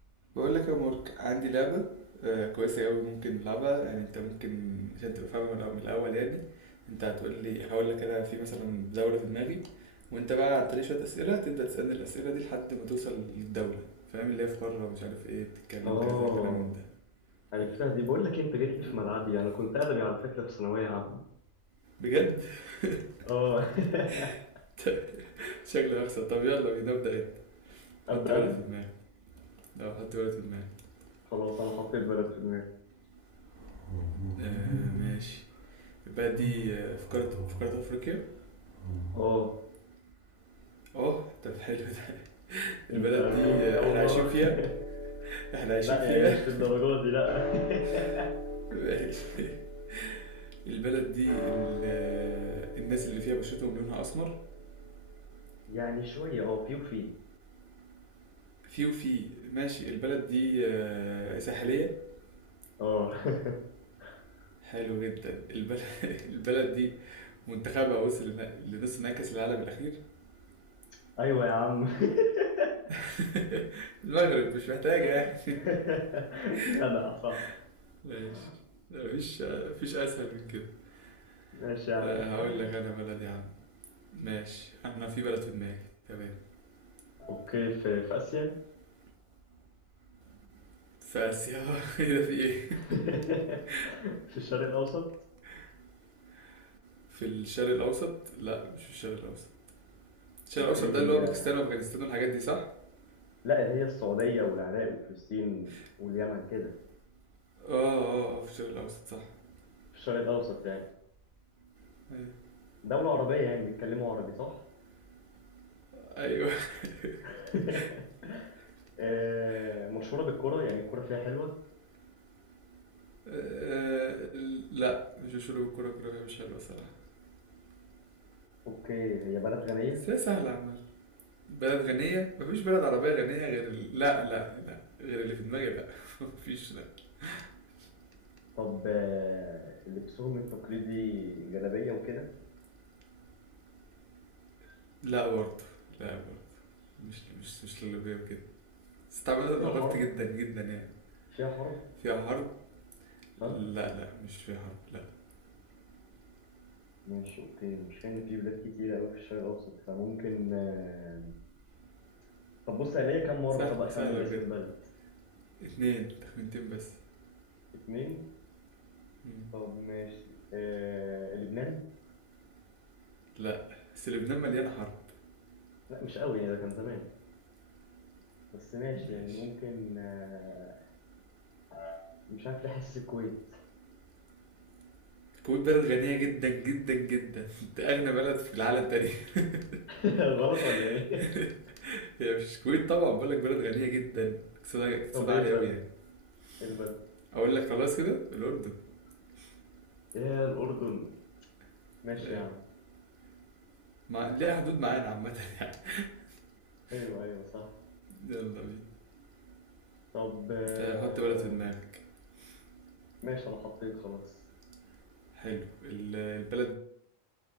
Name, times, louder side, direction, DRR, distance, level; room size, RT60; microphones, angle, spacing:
voice 1, 0.4-1.9 2.2-6.4 6.9-9.6 10.1-13.8 14.1-16.7 18.8-19.0 22.0-23.0 24.1-24.3 24.8-25.0 25.4-27.2 28.1-28.8 29.8-30.6 34.4-35.4 36.2-37.3 37.6-38.2 40.9-41.2 41.4-42.1 42.5-44.6 45.2-46.5 47.8-48.2 48.7-49.5 49.9-50.2 50.7-54.3 58.7-61.9 64.7-69.9 72.9-75.6 76.5-76.8 77.3-77.6 78.0-78.3 78.9-80.6 82.0-83.4 84.2-85.7 86.1-86.3 91.1-92.8 93.7-93.9 95.5-95.6 97.2-98.1 98.4-99.3 100.5-102.6 107.6-109.2 112.1-112.3 116.2-117.1 117.7-117.9 119.5-119.7 123.3-126.8 130.1-130.8 131.5-136.0 136.5-136.8 137.2-137.5 145.0-145.5 146.0-146.2 147.0-147.1 147.4-148.2 149.3-150.8 152.0-152.5 153.4-154.6 154.9-155.0 163.6-164.4 165.8-166.0 166.4-166.8 169.2-169.4 173.4-173.6 174.1-174.9 178.9-179.2 185.4-187.4 187.8-189.6 190.5-191.5 191.8-194.3 194.7-195.8 197.3-198.7 202.2-202.4 204.1-206.1 208.2-208.8 210.8-211.7 215.4-216.7, right 3 dB, 60° right, 3 dB, 0.7 m, -32 dB
voice 2, 15.8-16.7 17.5-21.2 23.3-24.3 25.4-25.7 28.1-28.6 31.3-32.6 39.1-39.5 42.9-44.7 45.2-45.4 45.8-48.3 49.1-49.3 55.7-57.1 62.8-63.6 64.0-64.2 71.2-72.8 75.0-75.2 75.5-77.4 78.1-78.5 81.5-82.7 87.2-88.5 92.9-95.1 100.7-101.5 103.4-105.0 105.3-106.7 109.9-110.8 112.8-114.6 117.2-117.8 118.2-118.6 119.0-121.5 128.7-130.0 138.6-142.3 149.6-150.0 151.3-151.8 153.4-153.6 157.1-161.3 162.7-164.7 167.9-168.2 169.5-171.8 175.9-177.0 178.5-180.7 181.7-182.0 182.3-183.6 189.9-191.2 195.1-195.7 196.6-197.0 200.1-201.1 202.0-202.6 206.9-207.7 210.1-211.6 213.2-214.2, left 4 dB, 80° left, 1 dB, 0.9 m, -32 dB
sound 1, 33.5-35.3 36.2-37.9 38.8-39.2, right 1 dB, 85° right, 1.1 m, -36 dB
sound 2, 43.3-57.5, left 2 dB, 15° left, 0.3 m, -38 dB
4.4 x 3.4 x 2.7 m, 0.69 s
omnidirectional pair, 1.1 m